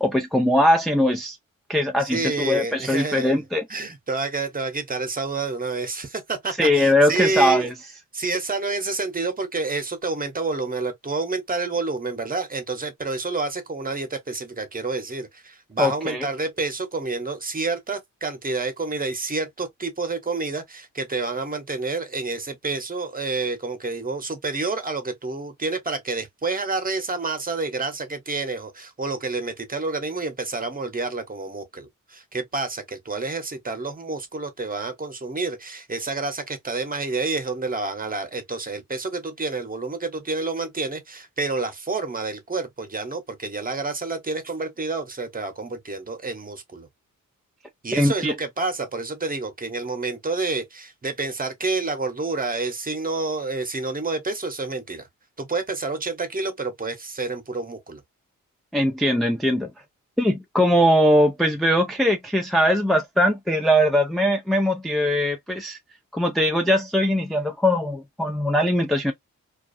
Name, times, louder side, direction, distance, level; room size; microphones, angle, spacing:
voice 1, 0.0-1.4 1.7-3.6 6.6-7.7 15.8-16.3 47.9-48.3 58.7-59.7 60.2-65.8 66.1-69.1, equal, ahead, 0.4 m, -21 dB
voice 2, 2.0-3.4 3.7-7.6 8.1-46.9 47.8-55.1 55.4-58.0, right 3 dB, 25° right, 0.8 m, -29 dB
2.3 x 2.3 x 2.5 m
cardioid pair, 75°, 32 cm